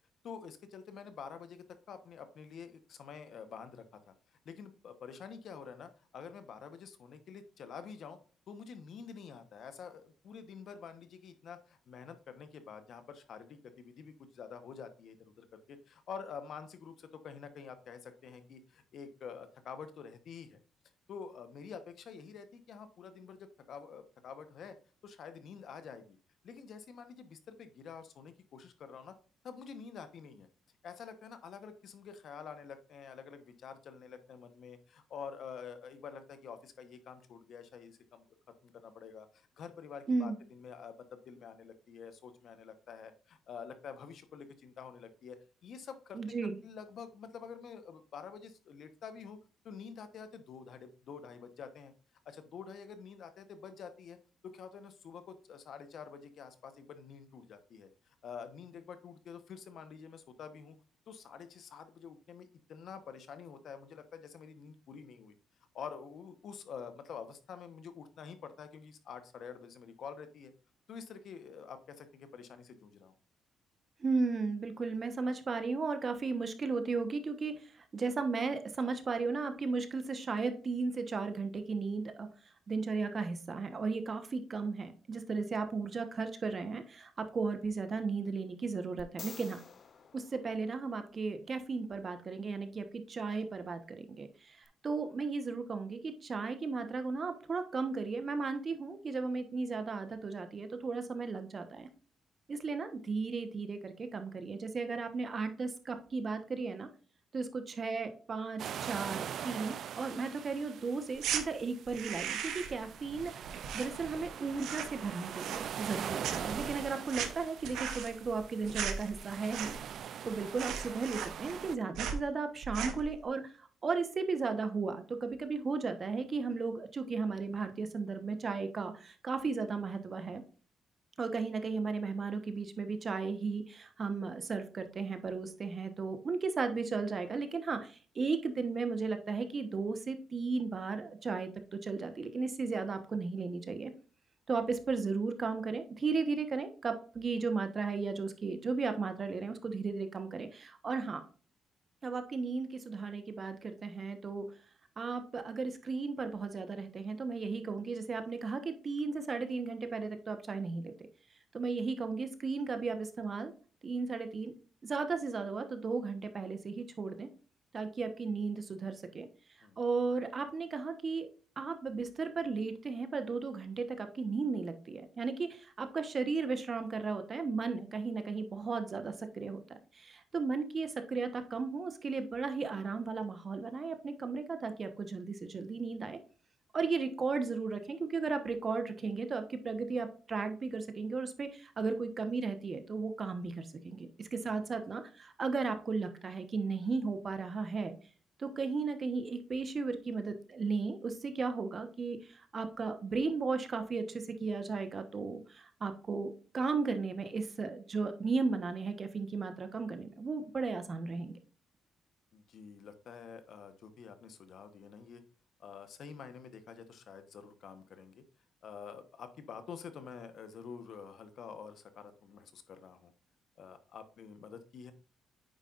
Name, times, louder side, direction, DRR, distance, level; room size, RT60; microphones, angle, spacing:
voice 1, 0.2-4.1 4.4-8.2 8.5-20.6 21.1-24.8 25.0-26.2 26.4-29.1 29.4-30.5 30.8-38.2 38.6-49.4 49.6-51.9 52.2-54.2 54.4-57.9 58.2-60.8 61.1-65.4 65.7-70.5 70.9-73.1 169.6-169.8 194.4-194.7 212.3-215.2 215.6-218.2 218.6-223.1 223.6-224.9, left 6 dB, 65° left, 9 dB, 1.1 m, -48 dB
voice 2, 46.1-46.6 74.0-82.3 82.7-89.6 90.1-101.9 102.5-106.9 107.3-119.7 120.0-130.4 131.2-143.9 144.5-151.2 152.0-154.5 155.0-160.9 161.5-163.5 163.8-164.5 164.8-167.3 167.7-169.3 169.8-171.3 171.6-179.6 179.9-186.2 186.7-198.0 198.4-211.3, right 4 dB, 40° right, 8 dB, 1.1 m, -35 dB
sound 1, 89.0-91.2 94.6-94.7, left 6 dB, 50° left, 0.6 m, -51 dB
sound 2, 108.6-121.8, right 9 dB, 65° right, 0.4 m, -43 dB
sound 3, 111.2-111.4 111.9-112.8 113.1-114.3 114.5-115.0 115.3-116.0 116.2-120.0 120.3-120.4 120.6-121.7 121.9-122.2 122.6-123.1, right 8 dB, 85° right, 1.0 m, -37 dB
9.0 x 5.3 x 2.5 m, 0.39 s
cardioid pair, 90°, 0 cm